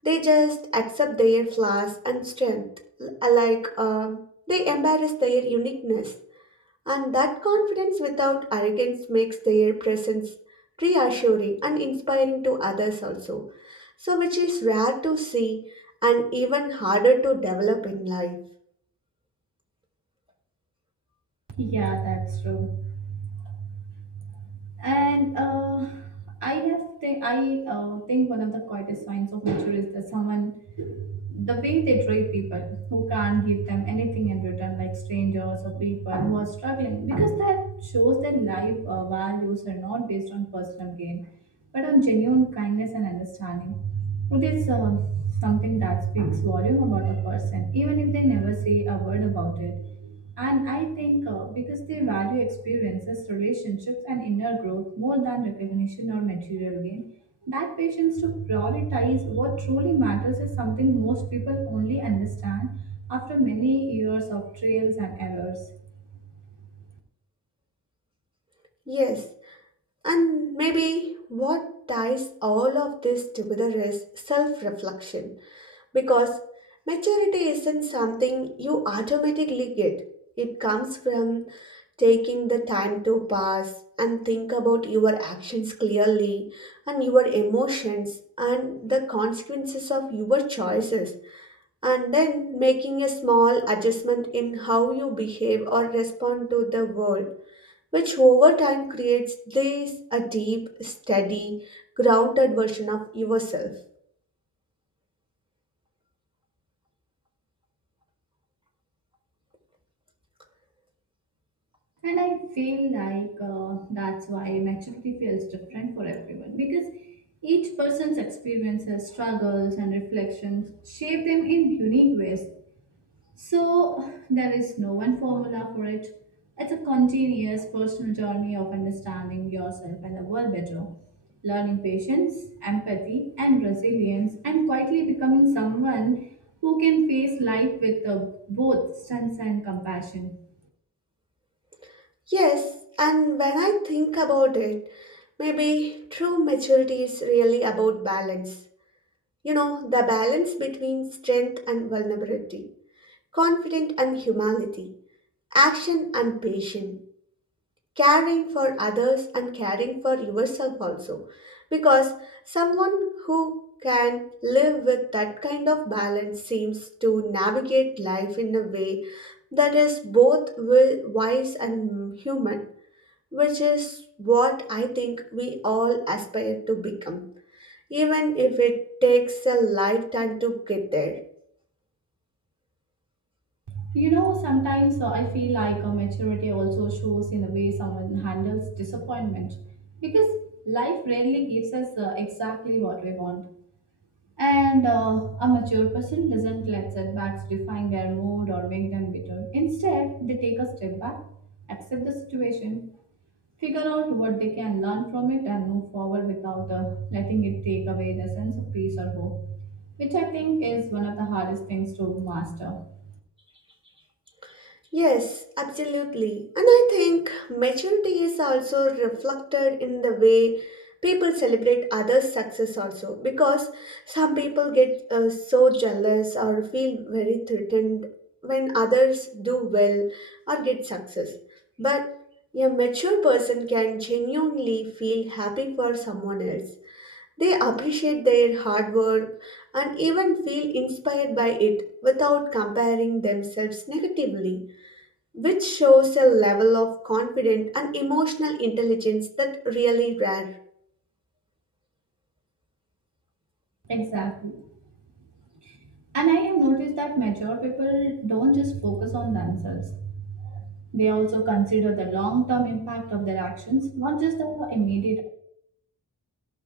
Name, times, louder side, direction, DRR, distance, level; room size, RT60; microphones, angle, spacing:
voice 1, 0.0-2.7 3.0-4.2 4.5-6.1 6.9-10.2 10.8-13.4 13.7-15.6 16.0-18.4 68.9-69.2 70.0-71.6 71.9-74.0 74.3-76.3 76.9-80.0 80.4-83.7 84.0-88.1 88.4-91.5 91.8-97.3 97.9-103.7 142.3-142.7 143.0-148.6 149.4-152.6 153.3-154.9 155.5-157.0 158.0-163.5 163.8-172.6 173.3-177.2 177.6-181.2 214.4-214.5 214.9-228.1 228.4-231.3 231.8-232.1 232.5-241.8 242.0-244.6 245.3-250.5, right 1 dB, 15° right, 2 dB, 4.0 m, -23 dB
voice 2, 21.5-23.6 24.8-26.1 26.4-30.5 30.8-41.2 41.7-50.1 50.4-57.0 57.4-62.7 63.1-65.6 112.0-116.9 117.4-122.4 123.4-126.1 126.6-130.9 131.4-136.3 136.6-140.4 183.7-189.5 190.0-190.4 190.7-193.4 194.4-201.2 201.7-202.8 203.6-209.4 210.0-212.8 253.9-254.6 256.1-260.1 260.4-260.6 260.9-265.2, right 3 dB, 80° right, 1 dB, 2.8 m, -25 dB
17.5 x 6.7 x 3.6 m, 0.67 s
cardioid pair, 55°, 40 cm